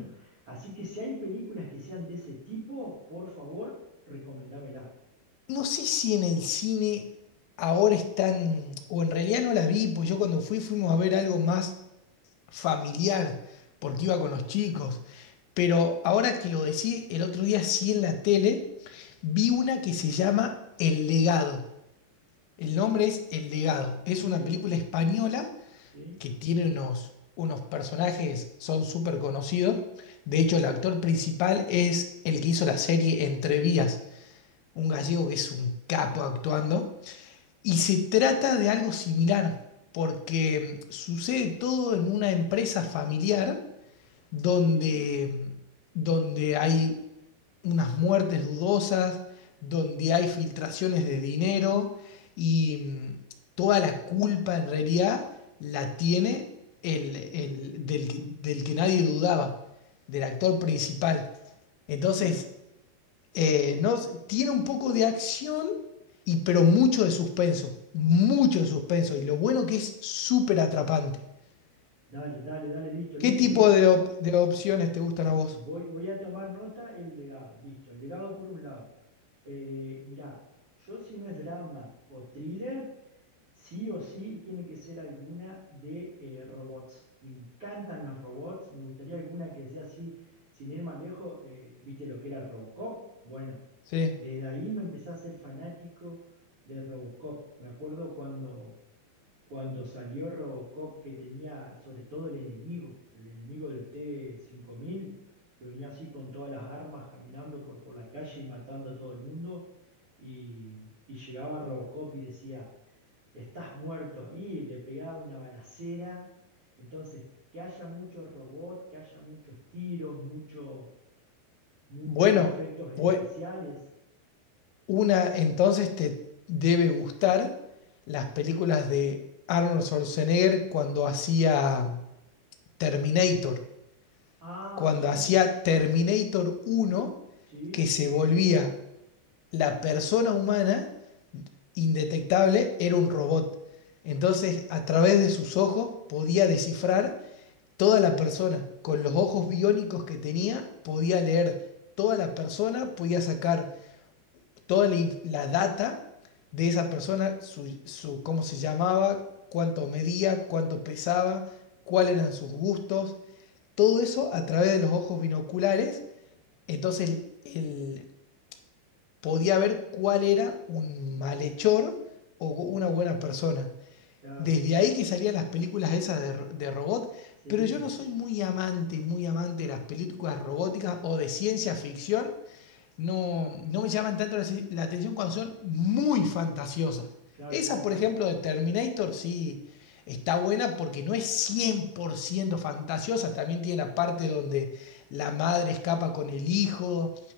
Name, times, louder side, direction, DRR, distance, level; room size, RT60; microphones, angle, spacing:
voice 1, 0.0-4.9 24.1-24.6 25.9-26.3 44.7-45.0 62.2-62.4 72.1-73.8 75.2-78.9 79.4-80.4 80.8-82.9 83.6-90.3 90.6-93.6 94.2-96.2 96.6-98.7 99.5-105.2 105.6-109.7 110.2-112.7 113.3-116.3 116.8-117.2 117.5-120.9 121.9-123.1 123.4-123.9 134.4-135.4 137.5-137.9 174.2-174.5 177.4-177.9 187.4-188.0, left 1 dB, 55° right, -7 dB, 1.6 m, -40 dB
voice 2, 5.5-7.0 7.6-11.7 12.5-13.4 13.8-15.3 15.6-20.5 20.8-21.6 22.6-25.5 26.2-27.1 27.4-34.0 34.8-37.3 37.6-39.6 39.9-43.6 44.3-45.6 46.0-47.0 47.6-49.2 49.6-53.2 53.6-55.2 55.6-56.4 56.8-59.5 60.1-61.3 61.9-62.4 63.3-65.8 66.3-71.2 73.2-75.6 93.9-94.1 122.1-122.5 123.0-123.2 124.9-126.1 126.5-127.5 128.1-129.2 129.5-132.0 132.8-133.6 134.8-137.1 137.7-138.7 139.5-140.9 141.3-141.4 141.8-143.5 144.0-147.2 147.8-151.5 152.0-153.7 154.7-156.0 156.5-159.2 159.5-161.4 161.9-163.1 163.8-166.0 166.7-167.2 167.5-168.0 169.2-172.0 172.4-173.7 174.4-182.3 183.0-187.1 187.5-189.6 190.1-197.1, left 7 dB, 85° left, 7 dB, 2.9 m, -26 dB
8.7 x 3.3 x 5.6 m, 0.86 s
omnidirectional pair, 5.3 m